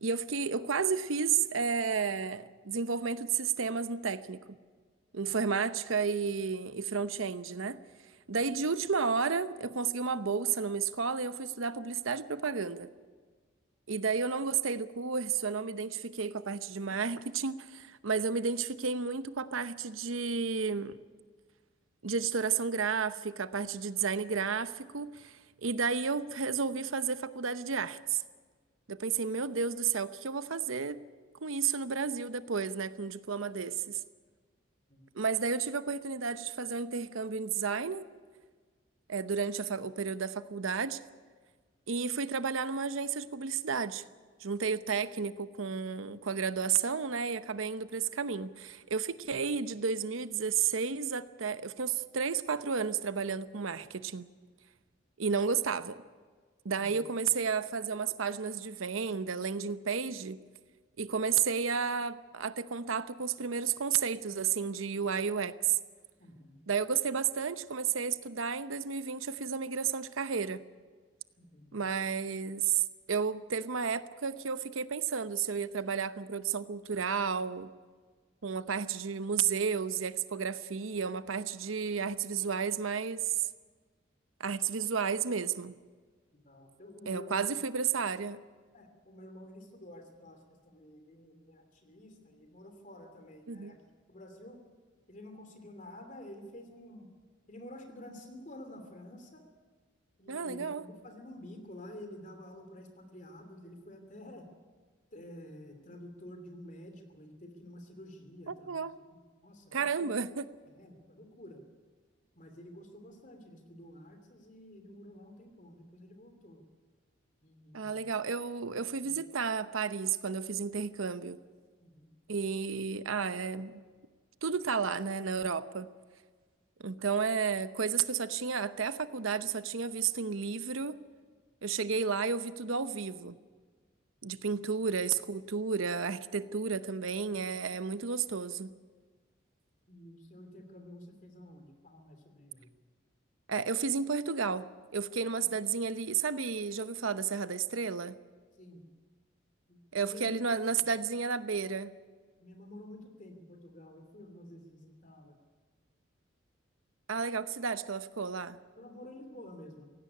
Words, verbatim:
E eu fiquei, eu quase fiz é, desenvolvimento de sistemas no técnico, informática e, e front-end, né? Daí, de última hora, eu consegui uma bolsa numa escola e eu fui estudar publicidade e propaganda. E daí eu não gostei do curso, eu não me identifiquei com a parte de marketing, mas eu me identifiquei muito com a parte de, de editoração gráfica, a parte de design gráfico, e daí eu resolvi fazer faculdade de artes. Eu pensei, meu Deus do céu, o que que eu vou fazer com isso no Brasil depois, né, com um diploma desses? Mas daí eu tive a oportunidade de fazer um intercâmbio em design, é, durante a fa- o período da faculdade, e fui trabalhar numa agência de publicidade. Juntei o técnico com, com a graduação, né, e acabei indo para esse caminho. Eu fiquei de dois mil e dezesseis até... Eu fiquei uns três, quatro anos trabalhando com marketing e não gostava. Daí eu comecei a fazer umas páginas de venda, landing page, e comecei a, a ter contato com os primeiros conceitos, assim, de U I e U X. Daí eu gostei bastante, comecei a estudar, e em dois mil e vinte eu fiz a migração de carreira. Mas eu teve uma época que eu fiquei pensando se eu ia trabalhar com produção cultural, com uma parte de museus e expografia, uma parte de artes visuais, mais artes visuais mesmo. Exato. Eu, É, eu quase fui para essa área. é, o meu irmão ele estudou artes plásticas também, ele, ele é artista e morou fora também, né? Aqui no Brasil ele não conseguiu nada, ele fez um. Ele morou acho que durante cinco anos na França Ah, e legal. ficou fazendo um bico lá, ele dava aula para expatriados, ele foi até é, tradutor de um médico, ele teve que ir numa cirurgia, Ah, legal. traduzir. Nossa, Caramba! é, é loucura. Mas ele gostou bastante, ele estudou artes e ele morou lá um tempão, depois ele voltou. Ah, E legal. Eu, eu fui visitar Paris quando eu fiz intercâmbio. E, ah, é, tudo tá lá, né, na Europa. Então, é coisas que eu só tinha, até a faculdade, eu só tinha visto em livro. Eu cheguei lá e eu vi tudo ao vivo. De pintura, escultura, arquitetura também. É, é muito gostoso. E o seu intercâmbio você fez aonde? Fala mais sobre ele. É, eu fiz em Portugal. Eu fiquei numa cidadezinha ali. Sabe, já ouviu falar da Serra da Estrela? Sim. Eu Minha fiquei ali na, irmã, na cidadezinha na beira. minha irmã morou muito tempo em Portugal, eu fui algumas vezes visitá-la. Ah, legal. Que cidade que ela ficou lá? Ela morou em Lisboa mesmo.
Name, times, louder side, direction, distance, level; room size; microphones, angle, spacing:
voice 1, 0.0-4.4 5.1-7.8 8.3-12.9 13.9-21.0 22.0-28.2 28.9-31.0 31.4-34.0 35.1-38.0 39.1-41.0 41.9-44.0 44.4-54.3 55.2-56.0 56.6-60.4 61.0-65.8 66.7-70.6 71.7-72.8 73.1-77.7 78.4-83.5 84.4-85.7 87.1-88.4 93.5-93.7 100.3-100.8 108.5-108.9 109.7-110.5 117.7-121.4 122.3-123.8 124.4-125.9 126.8-131.0 131.6-133.3 134.2-138.7 143.5-144.6 144.9-148.2 149.9-151.9 157.1-158.6, right 6 dB, 90° right, 0.8 m, -32 dB
voice 2, 5.1-5.4 34.9-35.0 56.7-57.0 66.2-66.6 71.4-71.9 86.4-87.6 88.7-93.8 94.1-94.6 95.1-97.1 97.5-99.4 100.2-104.5 105.1-108.8 109.1-110.1 110.7-111.6 112.3-116.6 117.4-118.1 119.0-119.1 121.8-122.1 139.9-142.7 145.4-145.6 148.6-148.8 149.7-150.8 152.4-155.4 158.8-159.9, left 1 dB, 40° left, 2.9 m, -50 dB
17.0 x 16.5 x 9.8 m
head